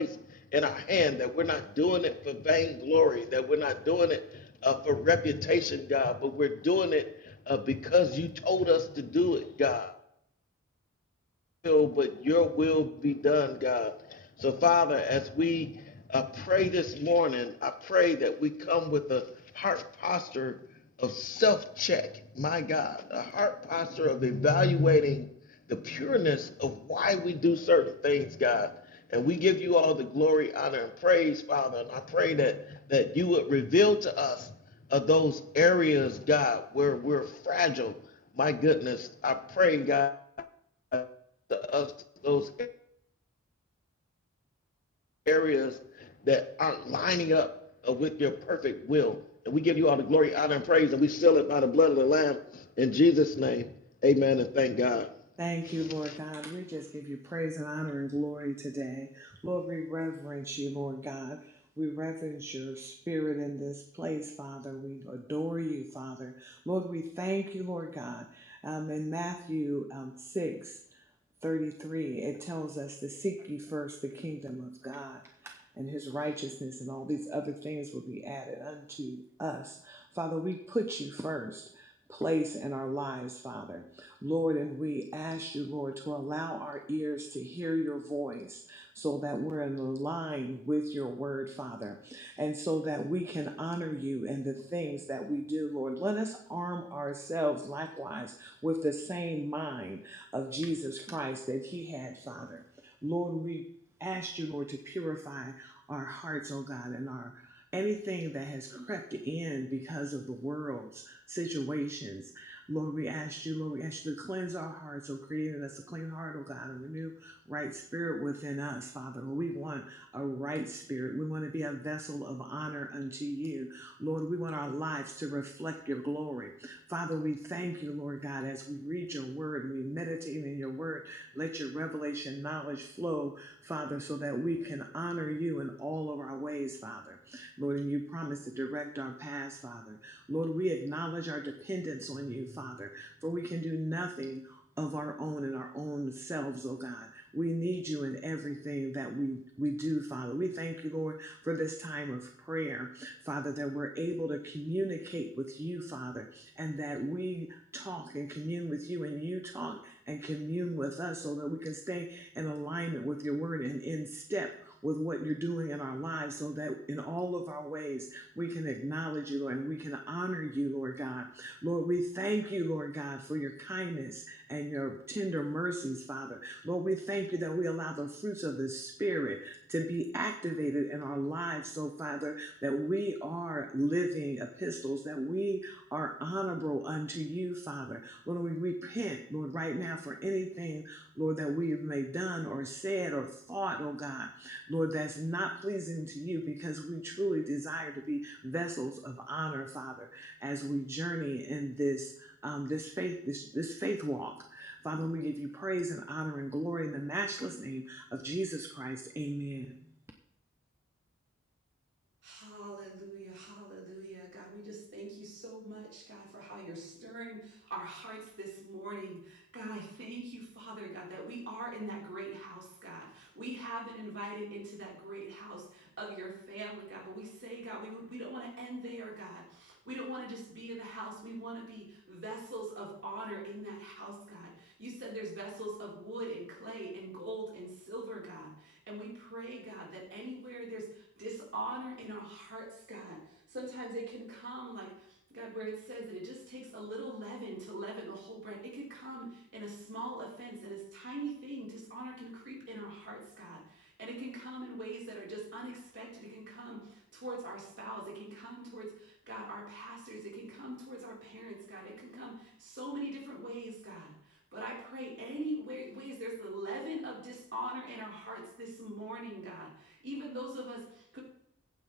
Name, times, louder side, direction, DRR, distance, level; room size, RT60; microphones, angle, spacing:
voice 1, 0.0-9.9 11.6-19.3 19.5-20.6 21.0-22.1 22.3-25.3 25.7-34.6 34.9-38.0 38.3-40.1 40.9-41.1 41.5-41.9 42.2-42.7 45.3-47.5 47.8-49.2 49.4-53.7 54.0-55.1 56.1-56.2, left 3 dB, 40° left, 13 dB, 0.5 m, -27 dB
voice 2, 55.4-71.0 71.4-103.6 104.0-209.7, right 1 dB, 15° right, 4 dB, 0.8 m, -36 dB
voice 3, 212.2-271.2, right 1 dB, 55° right, -4 dB, 5.3 m, -43 dB
15.0 x 9.6 x 3.7 m, 0.72 s
head